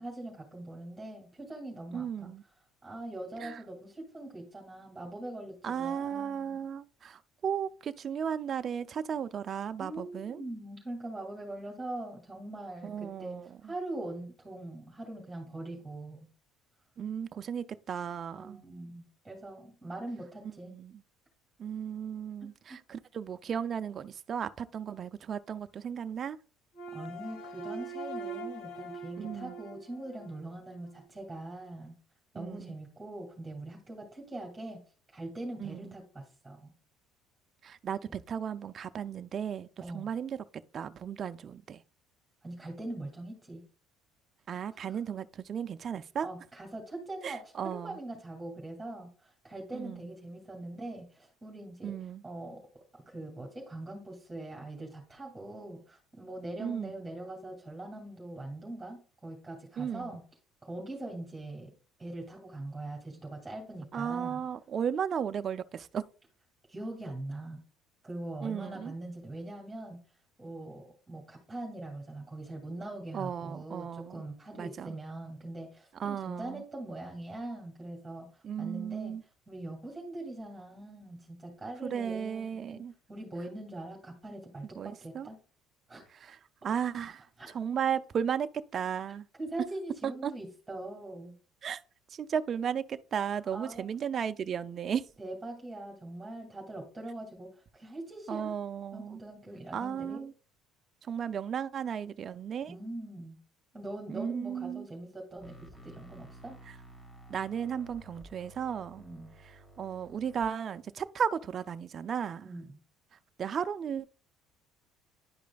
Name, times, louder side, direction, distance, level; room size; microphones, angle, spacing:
voice 1, 0.0-2.3 2.8-6.6 9.8-16.3 18.3-20.7 22.4-22.8 26.9-31.9 32.3-34.8 35.1-36.7 39.8-40.1 42.4-43.6 44.7-45.0 46.2-51.9 52.2-52.7 52.9-60.2 60.6-61.7 62.0-64.4 66.7-67.6 68.0-70.0 70.4-79.1 79.5-82.8 83.1-85.4 85.9-86.0 87.4-87.5 89.4-91.4 93.5-93.9 95.2-98.5 98.9-100.2 102.7-103.4 103.7-106.6 109.0-109.3 112.4-112.7, right 2 dB, 10° right, 2.2 m, -42 dB
voice 2, 1.9-2.4 3.4-3.6 5.6-10.4 12.8-13.7 17.0-18.6 20.7-21.0 21.6-26.4 29.2-29.5 32.3-32.8 35.6-35.9 37.6-40.4 40.7-41.8 44.5-46.3 47.2-48.0 49.7-50.0 51.8-52.2 56.6-56.9 59.8-60.2 63.9-66.0 68.4-68.9 73.1-74.2 74.5-75.0 76.0-76.6 78.4-79.2 81.8-82.9 84.8-85.3 86.1-86.4 86.6-87.3 87.5-89.3 90.0-90.3 91.6-91.8 92.1-95.0 98.3-99.2 99.7-100.3 101.0-102.7 104.1-104.9 106.7-106.8 107.3-109.0 109.4-112.5 113.4-114.1, right 8 dB, 40° right, 0.4 m, -35 dB
sound 1, 26.7-31.1, right 2 dB, 80° left, 1.6 m, -42 dB
sound 2, 105.4-110.4, right 1 dB, 20° left, 2.3 m, -53 dB
10.0 x 5.0 x 2.3 m
cardioid pair, 110°, 0 cm